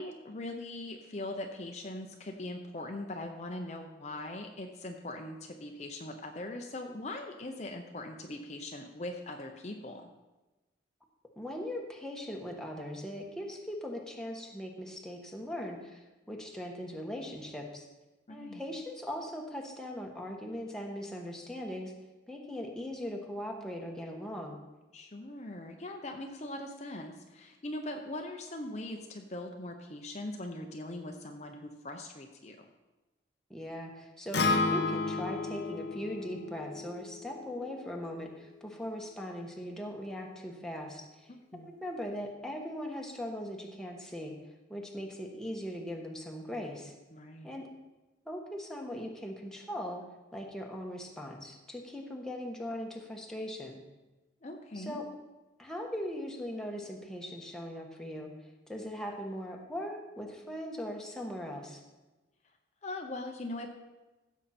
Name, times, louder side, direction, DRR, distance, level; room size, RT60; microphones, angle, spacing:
voice 1, 0.0-10.1 18.3-18.6 24.9-32.7 41.3-41.7 47.1-47.6 54.4-55.0 62.8-63.7, left 1 dB, 40° left, 3 dB, 0.8 m, -41 dB
voice 2, 11.4-17.9 18.3-21.9 22.3-24.6 33.5-41.3 41.6-44.3 44.7-46.9 47.4-47.6 48.2-50.0 50.3-53.8 54.7-55.0 55.6-58.3 58.7-61.8, equal, 5° left, 0 dB, 1.3 m, -40 dB
Acoustic guitar, 34.3-38.6, left 3 dB, 70° left, 1.0 m, -33 dB
15.5 x 7.4 x 4.3 m, 1.1 s
head